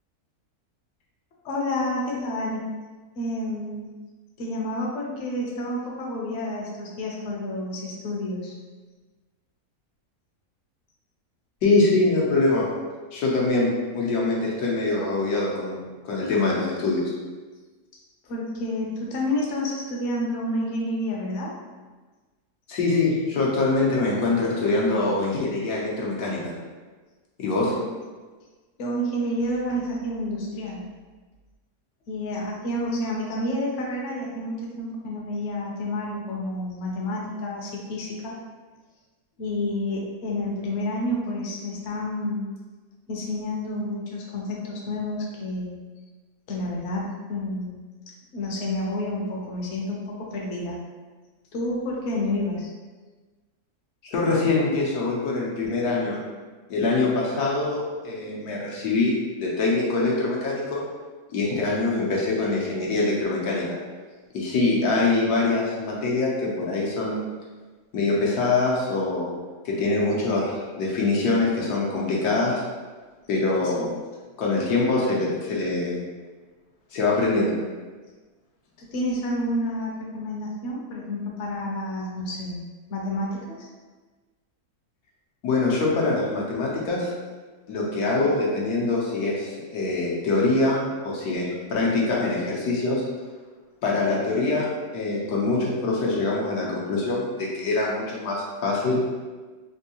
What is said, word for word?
Hola, ¿qué tal? Em, Te llamaba porque estaba un poco agobiada estos días con los estudios. Sí, sí, no hay problema. Yo también últimamente estoy medio agobiado con, con el tema de los estudios. Porque tú también estabas estudiando una ingeniería, ¿verdad? Sí, sí, yo actualmente me encuentro estudiando ingeniería electromecánica. ¿Y vos? Yo ingeniería de organización industrial. Y eh, hacía, o sea, me cambié de carrera y hacía mucho tiempo que no veía temario como matemáticas y física. Y en el primer año, pues me están enseñando muchos conceptos nuevos que, que la verdad, mm, no sé, me agobia un poco, me siento un poco perdida. ¿Tú por qué año ibas? Yo recién empiezo, voy por el primer año. El año pasado eh, me recibí de técnico electromecánico y este año empecé con la ingeniería electromecánica. Y sí, hay varias materias que por ahí son medio pesadas o que tienen muchas definiciones que son complicadas, pero Sí. con el tiempo se le, se le- se va aprendiendo. ¿Tú tienes alguna recomendación, por ejemplo, para las, no sé, matemáticas? Bueno, yo para las matemáticas lo que hago, dependiendo si es eh, teoría o si es práctica en ejercicios, para la teoría eh, con muchos profes llegamos a la conclusión de que era mucho más fácil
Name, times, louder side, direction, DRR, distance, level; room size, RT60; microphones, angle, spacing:
voice 1, 1.4-2.6 3.1-3.9 4.4-8.5 18.2-21.5 27.6-27.9 28.8-30.8 32.1-38.3 39.4-42.5 43.1-45.7 46.5-47.7 48.3-50.8 51.5-52.7 73.6-73.9 78.8-82.6 82.9-83.7, left 1 dB, 60° left, -2 dB, 0.8 m, -29 dB
voice 2, 11.6-12.7 13.1-15.7 16.0-17.1 22.7-26.5 27.4-27.8 54.1-56.2 56.7-60.8 61.3-63.6 64.3-67.2 67.9-69.3 69.6-72.6 73.3-73.9 74.4-76.0 76.9-77.5 85.4-87.1 87.7-93.0 93.8-94.7 94.9-99.0, left 3 dB, 85° left, -4 dB, 1.3 m, -24 dB
3.5 x 2.6 x 2.8 m, 1.3 s
omnidirectional pair, 1.6 m